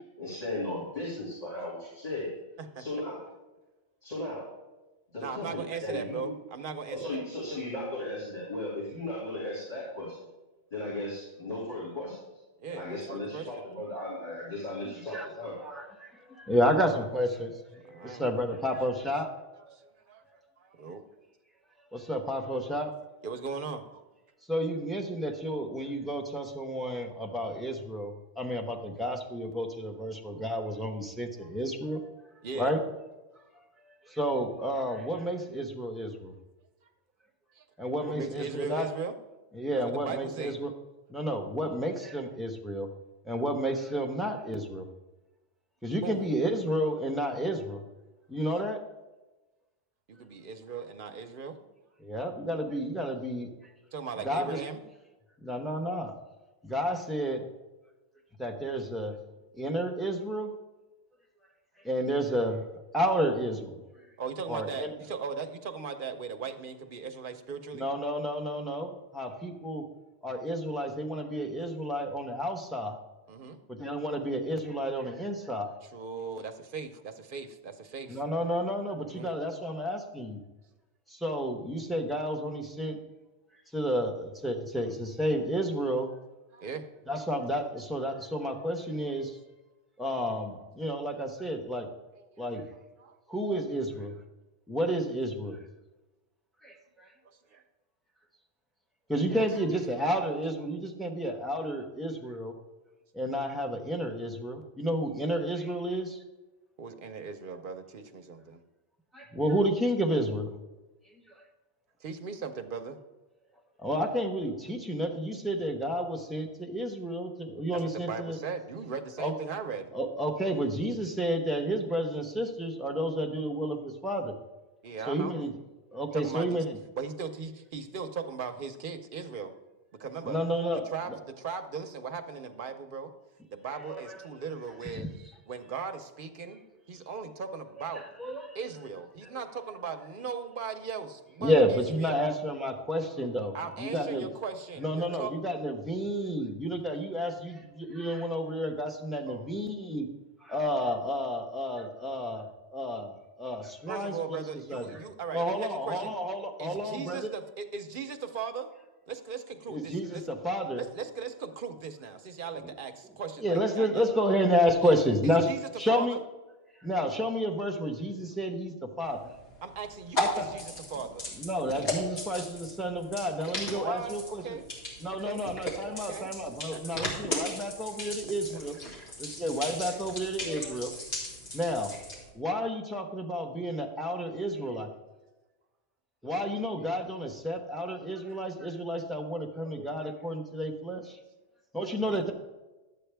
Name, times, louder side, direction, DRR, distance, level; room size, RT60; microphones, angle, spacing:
voice 1, 0.2-2.3 2.8-3.2 4.0-4.5 5.1-6.3 6.9-10.2 10.7-12.2 12.7-15.6, left 1 dB, 35° left, -7 dB, 2.6 m, -36 dB
voice 2, 5.2-7.2 12.6-13.7 16.9-17.1 17.9-18.3 19.7-20.2 20.6-21.0 22.8-22.9 23.2-24.0 32.4-32.7 36.8-36.9 37.6-37.7 38.1-39.1 39.7-40.6 46.0-46.3 50.1-51.6 53.9-54.8 64.2-67.9 73.3-73.6 75.8-78.2 79.1-79.4 86.5-86.9 88.1-88.2 92.1-92.4 93.0-93.2 97.5-97.6 99.3-99.8 106.8-108.6 112.0-113.0 117.7-119.9 124.8-125.3 126.1-126.6 127.0-129.5 129.9-130.4 130.9-133.1 133.5-135.0 135.5-136.6 136.9-138.0 138.5-142.2 143.5-145.3 149.3-149.5 153.9-156.1 156.6-158.7 159.1-160.3 160.8-164.0 164.8-165.0 165.2-166.2 169.6-171.3 173.7-174.7 175.1-175.5 175.9-176.3 176.7-176.8 178.9-179.0 192.1-192.2, right 5 dB, 55° right, 7 dB, 0.9 m, -38 dB
voice 3, 14.8-15.3 15.6-19.3 19.6-19.8 21.9-22.9 24.5-32.0 32.6-32.8 34.1-36.3 37.8-38.9 39.5-40.7 41.1-42.9 43.2-44.9 45.8-47.8 48.3-48.8 52.0-53.5 54.2-54.6 55.4-56.1 56.6-57.5 58.4-59.1 59.6-60.5 61.8-62.6 62.9-63.8 64.5-64.9 67.7-69.8 70.2-73.0 73.7-75.7 78.1-80.4 81.1-83.0 83.7-86.1 87.1-89.4 90.0-91.9 92.4-92.6 93.3-94.1 94.7-95.6 96.6-97.1 99.1-102.5 103.1-106.2 109.1-110.5 113.8-118.4 119.2-119.3 119.9-124.3 125.1-125.5 125.9-126.8 130.2-130.8 133.9-134.2 134.9-135.1 138.2-138.6 141.4-144.3 144.8-150.1 150.4-153.1 153.4-155.0 155.3-157.3 159.7-160.8 163.4-165.5 165.8-166.2 166.8-169.3 170.2-170.6 171.4-174.4 175.0-178.8 179.2-180.9 181.5-181.9 182.3-184.9 186.2-191.2 191.7-192.3, equal, ahead, 2 dB, 0.9 m, -31 dB
sound 1, 169.0-182.3, left 1 dB, 80° left, 2.4 m, -37 dB
11.5 x 8.3 x 3.4 m, 1.1 s
omnidirectional pair, 1.1 m